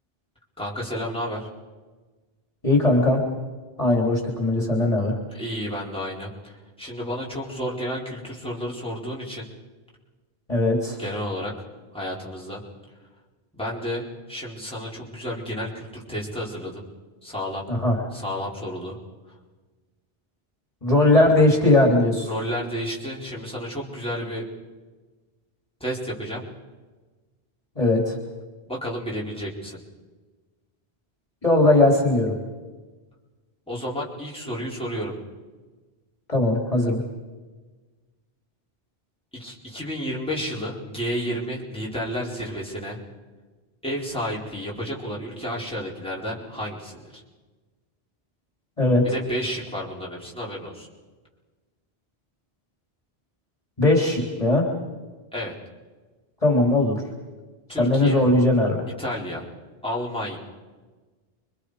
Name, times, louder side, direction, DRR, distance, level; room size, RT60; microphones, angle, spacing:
voice 1, 0.6-1.5 5.4-9.5 11.0-11.5 11.9-12.6 13.5-16.8 17.2-17.7 18.1-19.0 22.3-24.4 25.8-26.4 28.7-29.8 33.7-35.1 39.3-43.0 43.8-47.2 49.0-50.9 55.3-55.5 57.7-58.2 59.0-59.5 59.8-60.4, equal, 5° left, -5 dB, 4.4 m, -31 dB
voice 2, 2.6-3.2 3.8-5.2 10.5-11.0 17.7-18.0 20.8-22.3 27.8-28.2 31.4-32.3 36.3-37.0 48.8-49.0 53.8-54.7 56.4-57.0 57.8-58.8, left 2 dB, 35° left, -1 dB, 3.6 m, -19 dB
29.5 x 24.5 x 5.0 m, 1.3 s
omnidirectional pair, 1.0 m